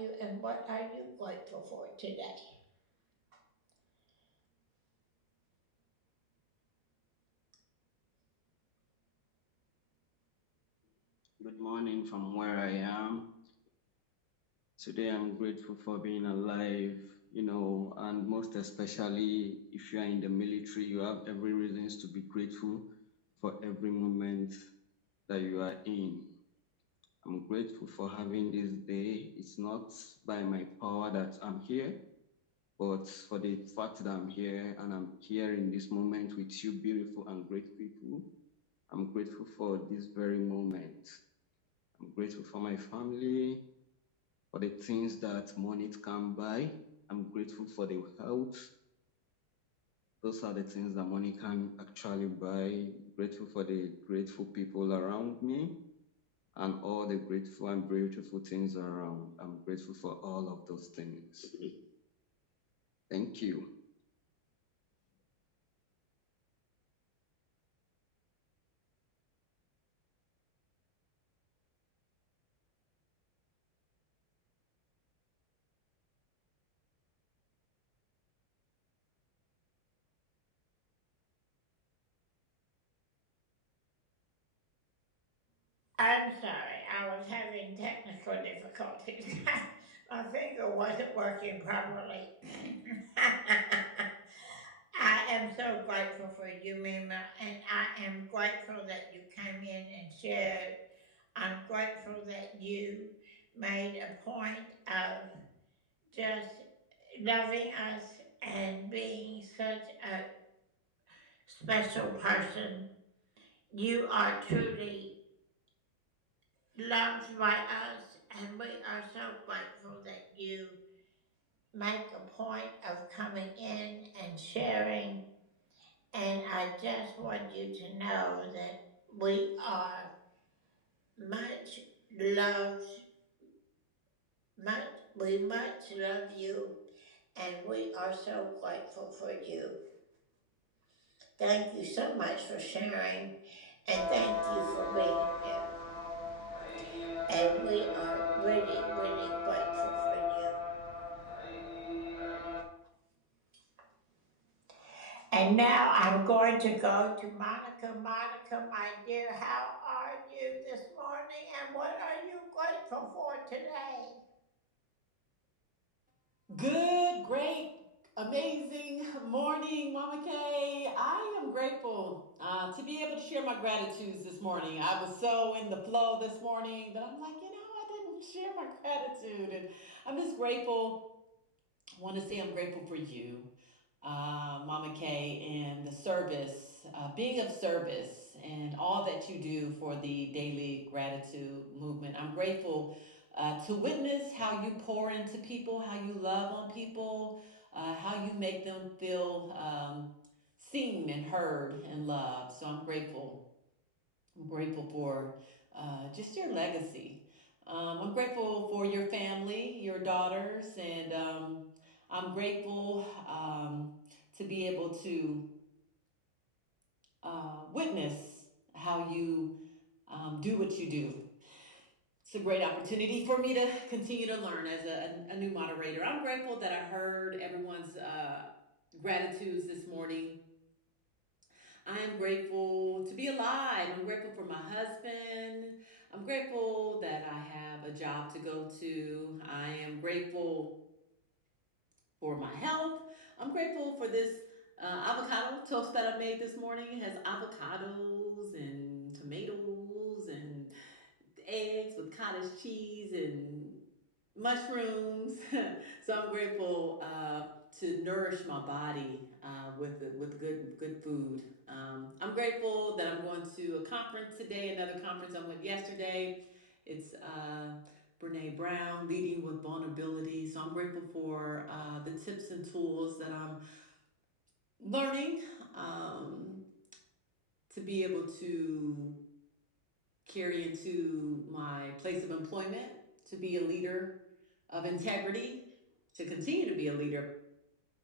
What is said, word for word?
And what are you grateful for today? Good morning from where I am. Today I'm grateful for being alive, you know, and most especially if you are in the military, you have every reasons to be grateful for every moment that you are in. I'm grateful for having this day. It's not by my power that I'm here, but for the fact that I'm here and I'm here in this moment with you beautiful and great people. I'm grateful for this very moment. I'm grateful for my family, for the things that money can buy. I'm grateful for the health. Those are the things that money can actually buy. Grateful for the grateful people around me and all the grateful and beautiful things around. I'm grateful for all of those things. Thank you. I'm sorry, I was having technical difficulties. My finger wasn't working properly. I am so grateful for you, Mima, and I am grateful that you came in and shared. I'm grateful that you made a point of just loving us and being such a special person. You are truly loved by us, and we are so grateful that you make a point of coming in and sharing. And I just want you to know that we are much loved, much, we much love you, and we are so grateful for you. Thank you so much for sharing, and thank you for being here. And we are really, really grateful for you. And now I'm going to go to Monica. Monica, my dear, how are you this morning? And what are you grateful for today? Good, great, amazing morning, Mama Kay. I am grateful uh, to be able to share my gratitudes this morning. I was so in the flow this morning that I'm like, you know, I didn't share my gratitude. And I'm just grateful. I want to say I'm grateful for you, uh, Mama Kay, and the service, uh, being of service and all that you do for the daily gratitude movement. I'm grateful Uh, to witness how you pour into people, how you love on people, uh, how you make them feel um, seen and heard and loved. So I'm grateful. I'm grateful for uh, just your legacy. Um, I'm grateful for your family, your daughters, and um, I'm grateful um, to be able to uh, witness how you um, do what you do. It's a great opportunity for me to continue to learn as a, a new moderator. I'm grateful that I heard everyone's uh, gratitudes this morning. I am grateful to be alive. I'm grateful for my husband. I'm grateful that I have a job to go to. I am grateful for my health. I'm grateful for this uh, avocado toast that I made this morning. It has avocados and tomatoes and eggs with cottage cheese and mushrooms. So I'm grateful uh, to nourish my body uh, with with good good food. Um, I'm grateful that I'm going to a conference today, another conference I went yesterday. It's uh, Brene Brown, Leading with Vulnerability. So I'm grateful for uh, the tips and tools that I'm learning um, to be able to carry into my place of employment, to be a leader of integrity, to continue to be a leader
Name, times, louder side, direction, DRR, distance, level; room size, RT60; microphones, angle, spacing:
voice 1, 0.0-2.5 86.0-100.8 101.4-105.4 106.1-106.5 107.1-110.3 111.1-112.8 113.7-115.1 116.7-120.8 121.7-125.2 125.8-128.7 129.1-130.1 131.2-131.8 132.1-133.0 133.4-133.5 134.6-134.9 135.1-136.7 137.0-139.8 141.4-145.7 146.8-150.6 154.7-164.2, right 3 dB, 45° right, 2 dB, 1.8 m, -35 dB
voice 2, 11.4-13.2 14.8-22.8 23.4-24.7 25.3-26.2 27.2-31.9 32.8-38.2 38.9-41.2 42.0-43.6 44.5-46.7 47.1-48.7 50.2-55.7 56.6-61.8 63.1-63.7, left 9 dB, 80° left, 6 dB, 0.9 m, -37 dB
sound 1, 143.9-152.6, left 3 dB, 35° left, 1.2 m, -36 dB
voice 3, 166.5-167.7 168.2-180.9 181.9-183.4 184.0-200.0 200.6-203.3 204.4-215.4 217.2-218.3 218.7-219.5 220.1-221.8 222.3-228.5 228.9-230.3 231.5-240.7 242.2-244.3 244.8-251.1 251.4-253.8 254.4-257.5 257.7-267.8 268.2-273.9 274.8-276.6 277.7-279.1 280.3-282.9 283.3-284.1 284.7-285.6 286.1-287.2, equal, 5° right, 0 dB, 1.3 m, -37 dB
7.2 x 5.3 x 5.1 m, 0.80 s
omnidirectional pair, 2.2 m